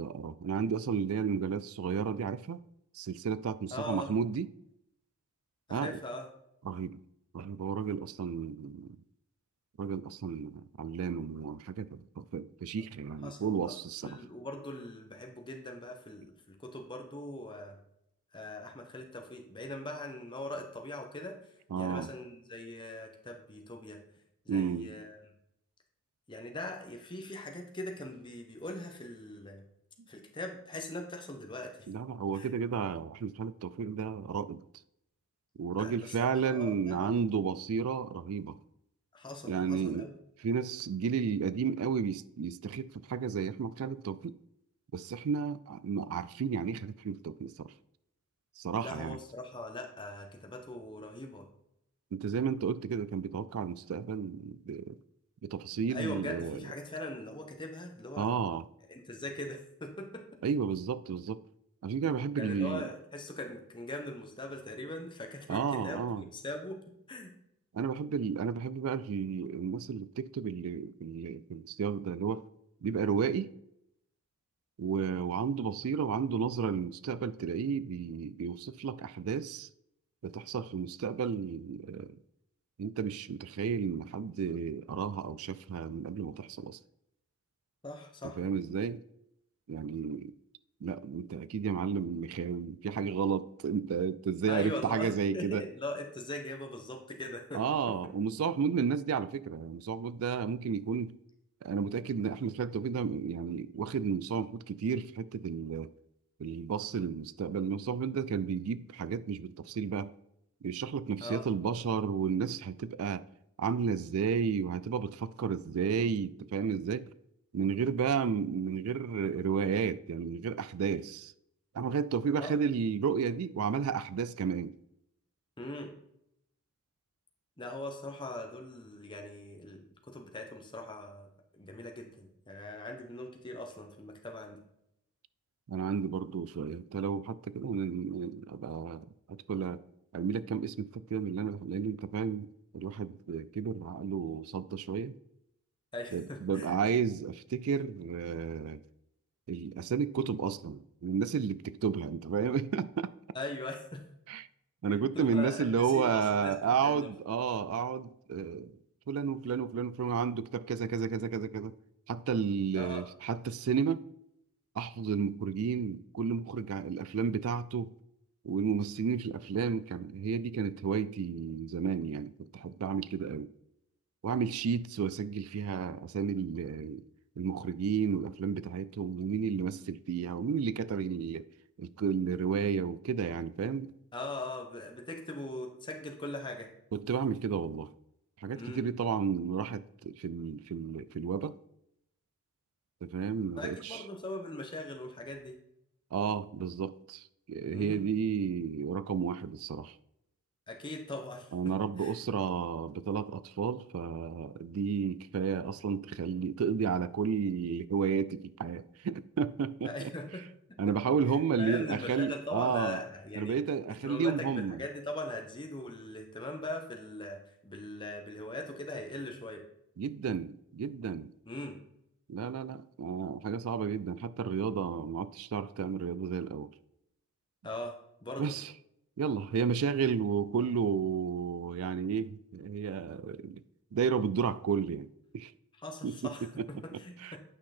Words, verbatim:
اه انا عندي اصلا اللي هي المجلات الصغيره دي، عارفها السلسله بتاعت اه مصطفى اه محمود دي. اه عارفها اه. رهيب رهيب. هو راجل اصلا، راجل اصلا علام وحاجات فشيخ يعني فوق حصل الوصف اه وال- الصراحه. وبرضه اللي بحبه جدا بقى في ال- في الكتب برضه آه، آه، احمد خالد توفيق، بعيدا بقى عن ما وراء الطبيعه وكده. يعني اه. مثلا زي آه، كتاب يوتوبيا، زي امم. آه، يعني ده في في حاجات كده كان بي بيقولها في ال في الكتاب تحس انها بتحصل دلوقتي. لا لا، هو كده كده احمد خالد توفيق ده رائد، لا وراجل ده فعلا الصراحه اه لا. عنده بصيره رهيبه. حصل حصل يعني قوي. في ناس الجيل القديم قوي بيست- بيستخف بحاجه زي احمد خالد توفيق، بس احنا عارفين يعني ايه خالد احمد توفيق الصراحه. لا الصراحه هو يعني. الصراحه لا، آه، كتاباته رهيبه. انت زي ما انت قلت كده كان بيتوقع المستقبل ب- ايوه بتفاصيل. بجد، في في حاجات فعلا اللي هو كاتبها اللي هو اه. انت ازاي كده. ايوه بالظبط بالظبط. عشان كده بحب يعني اللي ال... هو تحسه كان كان جاي من المستقبل تقريبا فكتب اه الكتاب اه. وسابه. انا بحب ال... انا بحب بقى ال- الناس اللي بتكتب اللي في ال- في السياق ده اللي هو بيبقى روائي و... وعنده بصيره وعنده نظره للمستقبل، تلاقيه بي... بيوصف لك احداث بتحصل في المستقبل. آه، انت مش متخيل ان حد قراها او شافها من قبل ما تحصل اصلا. صح انت صح. فاهم ازاي؟ يعني لا انت اكيد يا معلم مخاوي في حاجه غلط، انت انت ازاي ايوه عرفت اللي هو حاجه زي كده؟ لا انت ازاي جايبها بالظبط كده. اه. ومصطفى محمود من الناس دي على فكره. يعني مصطفى محمود ده ممكن يكون، انا متاكد ان احمد خالد توفيق ده يعني واخد من مصطفى محمود كتير في حته ال- البص للمستقبل. مصطفى محمود ده كان بيجيب حاجات مش بالتفصيل بقى، بيشرح لك نفسيات اه البشر والناس هتبقى عامله ازاي وهتبقى بتفكر ازاي، انت فاهم ازاي؟ من غير بقى من غير روايات، يعني من غير احداث. احمد خالد توفيق بقى خد اه. الرؤيه دي وعملها احداث كمان. امم. لا هو الصراحة دول يعني الكتب بتاعتهم الصراحة جميلة جدا، يعني أنا عندي منهم كتير أصلا في المكتبة عندي. انا عندي برضو شويه، انت لو حتى كده ن- ن- ابقى ادخل ارمي لك كام اسم كتاب كده من اللي انا، لان انت فاهم الواحد كبر عقله صدى شويه. ب- أيوه. ببقى عايز افتكر آه، الاسامي الكتب اصلا من الناس اللي بتكتبها، انت فاهم؟ أيوه. انا كنت من الناس اللي هو نسيت أصلا الناس دي اقعد بتألف. اه اقعد آه، فلان وفلان وفلان وفلان عنده كتاب كذا كذا كذا كذا كذا. حتى ال- اه حتى السينما احفظ المخرجين، كل مخرج ع- الافلام بتاعته والممثلين في الافلام. كان هي دي كانت هوايتي زمان، يعني كنت احب اعمل كده قوي، واعمل شيتس واسجل فيها اسامي ال- المخرجين والافلام بتاعتهم ومين اللي مثل فيها ومين اللي كتب ال- الق- الروايه وكده، يعني فاهم. اه اه ب- بتكتب وتسجل كل حاجة. كنت بعمل كده والله. حاجات كتير دي امم. طبعا راحت في ال في ال في الوبا. انت فاهم ما ما أكيد برضه بقتش. بسبب المشاغل والحاجات دي. اه بالظبط، هي امم. دي رقم واحد الصراحه. أكيد طبعا. أنا رب أسرة بثلاث أطفال، فدي كفاية أصلا تخلي تقضي على كل هواياتي في الحياة. أيوه. أنا بحاول هم لأن اللي المشاغل أخلي طبعا آه ه- أنا يعني بقيت أخليهم اهتماماتك هم. بالحاجات دي طبعا هتزيد، والاهتمام بقى في ال... بال... بالهوايات وكده هيقل شوية. جدا جدا. امم. لا لا لا، آه حاجة صعبة جدا، حتى الرياضة ما عدتش تعرف تعمل رياضة زي الأول. اه برضو. بس يلا هي مشاغل وكله، يعني إيه، هي دايرة بتدور على الكل يعني. حصل صح.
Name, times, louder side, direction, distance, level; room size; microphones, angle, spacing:
voice 1, 0.0-2.6 2.9-4.5 5.7-6.0 6.6-7.0 7.3-9.0 9.8-14.2 21.7-22.1 24.5-25.0 31.9-34.6 35.6-38.6 39.5-40.1 40.4-44.3 44.9-47.7 48.6-49.2 52.1-55.0 55.4-56.6 58.2-58.6 60.4-61.4 61.8-62.9 65.5-66.2 67.7-72.4 72.8-73.5 74.8-79.7 80.2-82.2 82.8-86.8 88.4-89.0 89.7-90.3 90.8-95.7 97.5-101.2 101.6-105.9 106.4-110.1 110.6-113.2 113.6-117.1 117.5-121.3 121.7-124.7 135.7-139.8 140.1-145.1 146.1-148.8 149.5-153.1 154.3-154.5 154.8-158.7 159.1-161.7 162.1-164.0 164.8-167.9 168.4-173.5 174.2-177.0 177.4-181.5 181.8-183.9 186.9-187.9 188.4-191.6 193.0-194.0 196.1-197.2 197.5-199.9 201.5-210.1 210.8-213.0 213.4-214.8 220.0-221.3 222.3-226.7 228.4-228.7 229.2-233.6 233.9-235.1 235.3-235.5 236.0-237.4, right 6 dB, 80° right, 0.4 m, -32 dB
voice 2, 3.7-4.1 5.7-6.3 13.2-17.8 18.3-21.4 21.8-24.0 24.4-25.2 26.3-29.6 30.1-31.8 32.3-32.5 35.8-36.2 36.4-37.1 39.1-40.1 48.8-51.4 55.9-58.3 58.9-60.2 62.3-66.8 67.1-67.3 87.8-88.4 94.5-97.6 111.2-111.4 122.4-122.5 125.6-125.9 127.6-131.3 131.5-134.6 145.9-146.8 153.3-154.0 154.8-156.5 156.8-157.1 162.7-163.0 184.1-186.7 188.5-188.8 193.6-195.5 197.7-198.0 200.7-202.1 209.8-210.5 211.3-213.6 214.0-219.6 221.5-221.8 227.6-227.9 228.2-228.5 235.8-237.4, left 1 dB, 20° left, 1.2 m, -41 dB
8.9 x 5.8 x 4.3 m
head